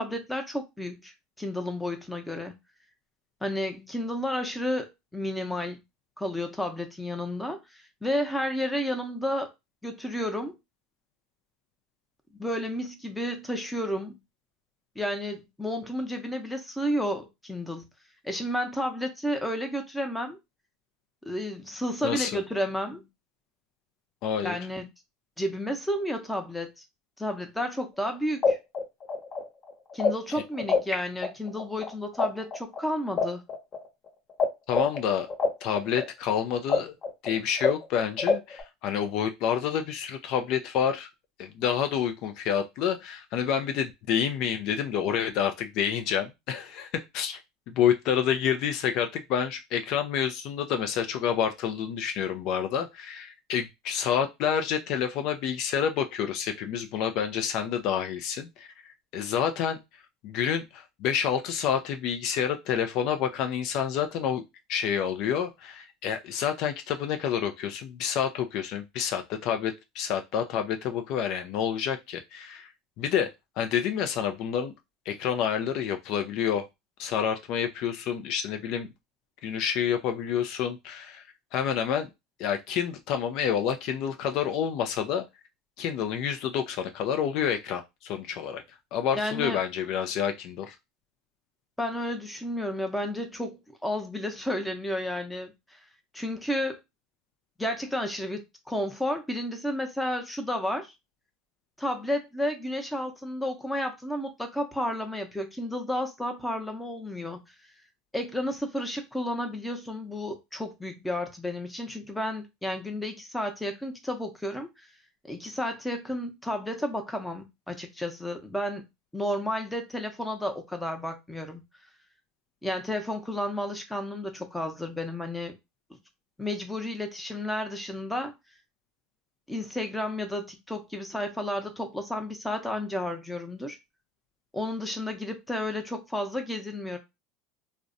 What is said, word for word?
tabletler çok büyük Kindle'ın boyutuna göre. Hani Kindle'lar aşırı minimal kalıyor tabletin yanında ve her yere yanımda götürüyorum. Böyle mis gibi taşıyorum. Yani montumun cebine bile sığıyor Kindle. E şimdi ben tableti öyle götüremem. E, Sığsa bile Nasıl? götüremem. Hayır. Yani cebime sığmıyor tablet. Tabletler çok daha büyük. Kindle çok E, minik yani. Kindle boyutunda tablet çok kalmadı. tamam da tablet kalmadı diye bir şey yok bence. Hani o boyutlarda da bir sürü tablet var. E, Daha da uygun fiyatlı. Hani ben bir de değinmeyeyim dedim de oraya da artık değineceğim. Boyutlara da girdiysek artık ben şu ekran mevzusunda da mesela çok abartıldığını düşünüyorum bu arada. E, saatlerce telefona, bilgisayara bakıyoruz hepimiz. Buna bence sen de dahilsin. E, zaten günün beş altı saati bilgisayara, telefona bakan insan zaten o şeyi alıyor. E, zaten kitabı ne kadar okuyorsun? Bir saat okuyorsun. Bir saatte tablet, bir saat daha tablete bakıver yani ne olacak ki? Bir de hani dedim ya sana bunların ekran ayarları yapılabiliyor. Sarartma yapıyorsun, işte ne bileyim gün ışığı yapabiliyorsun. Hemen hemen ya Kindle tamam eyvallah Kindle kadar olmasa da Kindle'ın yüzde doksanı kadar oluyor ekran sonuç olarak. Abartılıyor Yani bence biraz ya Kindle. ben öyle düşünmüyorum ya. Bence çok az bile söyleniyor yani. Çünkü gerçekten aşırı bir konfor. Birincisi mesela şu da var. Tabletle güneş altında okuma yaptığında mutlaka parlama yapıyor. Kindle'da asla parlama olmuyor. Ekranı sıfır ışık kullanabiliyorsun. Bu çok büyük bir artı benim için. Çünkü ben yani günde iki saate yakın kitap okuyorum. iki saate yakın tablete bakamam açıkçası. Ben normalde telefona da o kadar bakmıyorum. Yani telefon kullanma alışkanlığım da çok azdır benim. Hani mecburi iletişimler dışında Instagram ya da TikTok gibi sayfalarda toplasam bir saat anca harcıyorumdur. Onun dışında girip de öyle çok fazla gezinmiyorum.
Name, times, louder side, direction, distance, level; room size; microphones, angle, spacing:
voice 1, 0.0-2.6 3.4-5.8 6.2-9.5 9.8-10.5 12.4-14.2 15.0-17.8 18.2-20.4 21.3-23.1 24.4-24.8 25.4-26.7 27.2-28.6 29.9-33.4 89.1-89.6 91.8-95.5 96.1-96.8 97.6-100.9 101.8-107.4 108.1-114.7 115.2-118.8 119.1-121.6 122.6-125.5 126.4-128.3 129.5-133.8 134.5-137.0, left 1 dB, 5° left, 0.7 m, -32 dB
voice 2, 22.0-22.4 24.2-24.6 34.7-35.3 35.6-36.9 37.2-41.1 41.4-46.9 47.1-47.4 47.7-58.7 59.1-59.8 60.2-64.4 64.7-72.7 73.0-73.3 73.6-74.7 75.1-76.6 77.0-78.9 79.4-81.2 81.5-82.1 82.4-85.2 85.8-88.6 88.9-90.7, left 8 dB, 60° left, 0.4 m, -28 dB
sound 1, 28.0-28.1 28.4-30.9 31.2-34.5 34.7-38.6, left 5 dB, 35° left, 0.9 m, -26 dB
2.4 x 2.1 x 2.5 m
supercardioid pair, 100°, 0 cm